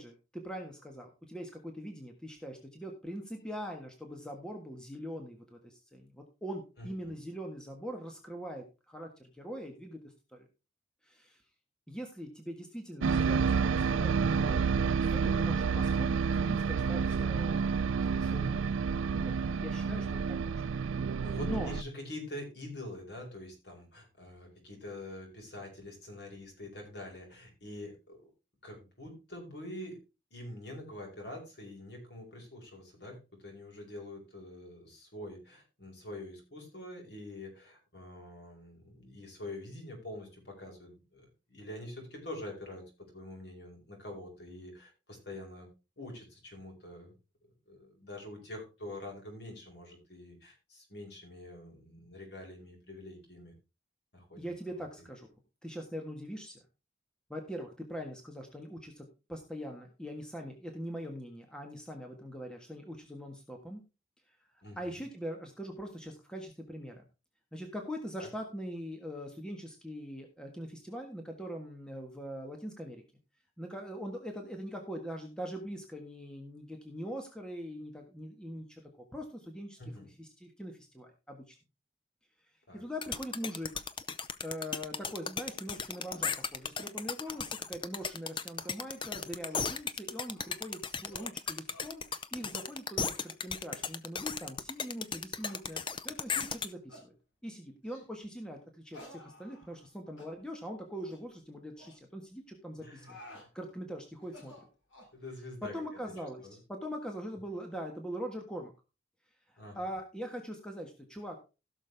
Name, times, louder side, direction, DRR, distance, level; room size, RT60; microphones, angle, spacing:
voice 1, 0.0-10.5 11.0-11.4 11.9-19.3 19.6-20.6 21.4-21.7 54.4-55.3 55.6-56.6 57.3-63.8 64.8-67.0 67.5-73.0 73.6-78.8 79.1-81.5 82.7-83.7 84.4-92.0 92.3-97.1 97.4-103.2 103.5-104.7 105.6-108.7 109.5-111.4, equal, 5° left, 3 dB, 1.5 m, -42 dB
voice 2, 6.8-7.1 21.2-28.2 28.6-30.0 30.3-42.8 43.1-45.7 46.0-47.1 47.7-53.5 54.1-54.8 64.6-65.0 68.2-68.3 79.8-80.1 82.7-82.8 102.8-103.1 103.8-103.9 105.1-105.8 106.4-106.5 109.6-109.9, left 1 dB, 60° left, 1 dB, 5.1 m, -45 dB
sound 1, 13.0-21.8, right 5 dB, 85° right, 0.4 m, -29 dB
sound 2, 83.0-96.7, left 6 dB, 25° left, 0.6 m, -35 dB
sound 3, 86.1-86.3 86.8-86.9 87.2-87.4 87.9-88.3 88.6-88.7 89.2-89.7 90.4-90.7 91.1-91.4 91.7-91.9 92.3-92.5 93.1-93.3 93.7-93.9 94.5-94.6 95.4-95.6 96.1-96.3 96.9-97.1 97.8-98.1 98.9-99.9 100.2-100.3 100.9-101.2 101.8-102.0 102.8-103.5 104.2-105.1, left 1 dB, 80° left, 4.8 m, -54 dB
16.5 x 6.4 x 3.4 m, 0.29 s
head